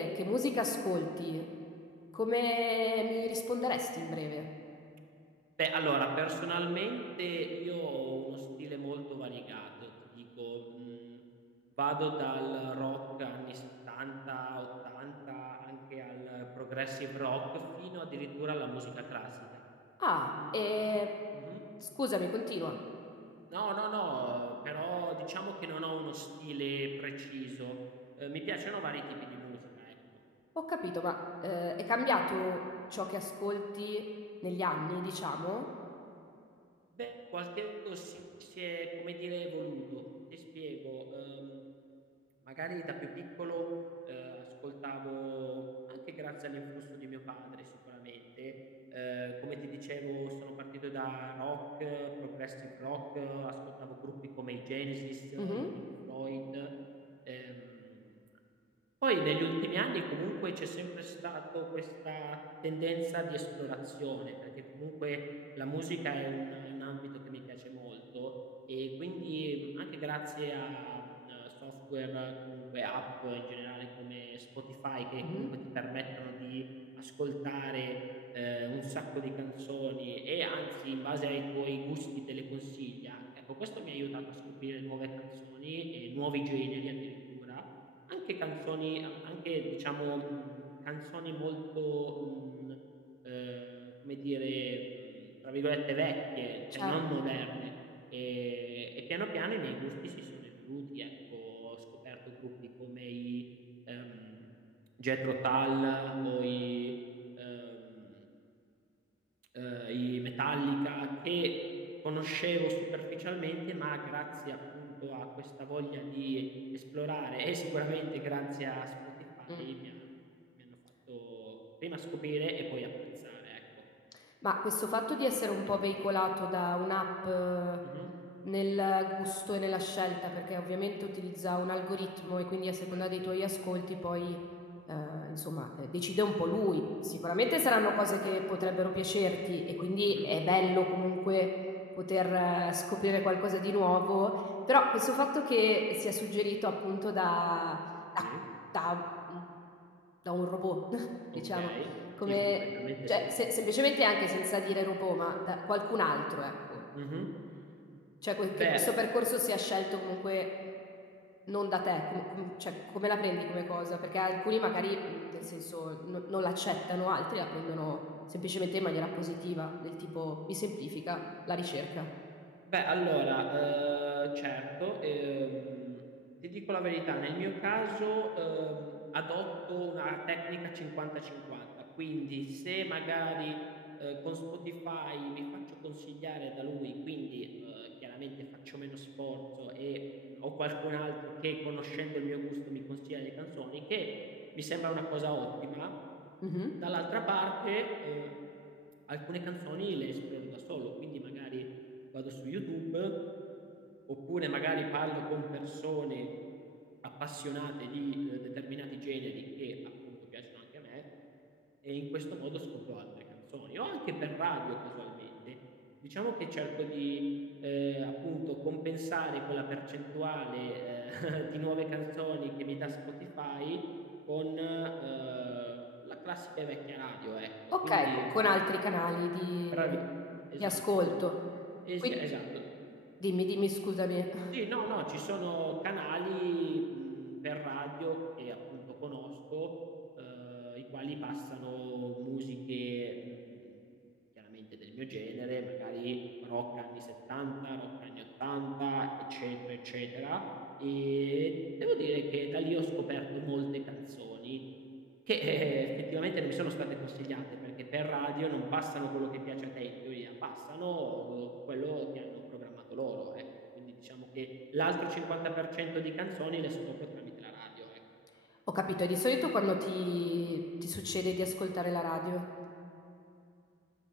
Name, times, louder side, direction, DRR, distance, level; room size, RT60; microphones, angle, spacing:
voice 1, 0.0-1.4 2.1-4.5 20.0-21.1 22.0-22.8 30.6-32.6 32.9-34.0 34.4-35.7 55.4-55.7 75.2-75.5 96.8-97.0 119.5-119.6 124.4-127.8 128.4-134.4 134.9-141.5 142.0-147.8 148.1-148.3 148.7-149.0 149.3-149.5 150.3-151.1 151.4-151.7 152.2-152.6 153.1-156.8 158.2-158.7 159.0-160.5 161.5-168.0 168.3-171.2 171.5-172.1 196.4-196.7 227.7-230.0 230.6-231.3 232.0-232.1 233.2-234.5 268.7-272.4, left 2 dB, 20° left, 5 dB, 0.3 m, -32 dB
voice 2, 5.6-11.2 11.8-19.6 20.3-20.5 21.3-21.6 23.5-27.8 28.2-29.9 37.0-40.0 40.3-41.6 42.5-43.7 44.1-47.6 47.9-48.5 48.9-56.7 57.3-58.1 59.0-64.4 64.7-65.2 65.5-68.3 68.7-75.5 75.7-76.7 77.0-78.0 78.3-83.2 83.5-84.2 84.6-87.6 88.1-92.8 93.2-97.7 98.1-102.5 102.8-103.4 103.9-104.5 105.0-107.0 107.4-108.2 109.5-111.5 112.0-116.5 116.7-118.9 119.4-120.0 120.6-120.7 121.1-122.9 123.2-123.6 127.8-128.1 132.9-133.0 137.4-137.5 140.1-140.3 148.2-148.4 151.5-151.9 152.3-153.3 156.9-157.3 158.5-158.8 172.7-176.0 176.4-181.7 182.0-183.6 184.0-185.5 185.8-188.3 188.7-194.1 194.5-195.9 196.8-198.3 199.1-201.7 202.1-203.2 204.1-206.3 207.2-209.8 210.0-211.0 211.8-215.6 216.0-217.3 217.6-223.8 224.3-227.5 227.8-228.3 229.7-230.0 230.3-231.1 231.8-232.6 234.5-239.7 240.2-243.7 244.4-250.4 250.8-254.6 255.3-263.4 263.8-268.0, right 3 dB, 50° right, 6 dB, 0.4 m, -37 dB
6.9 x 3.5 x 5.5 m, 2.5 s
head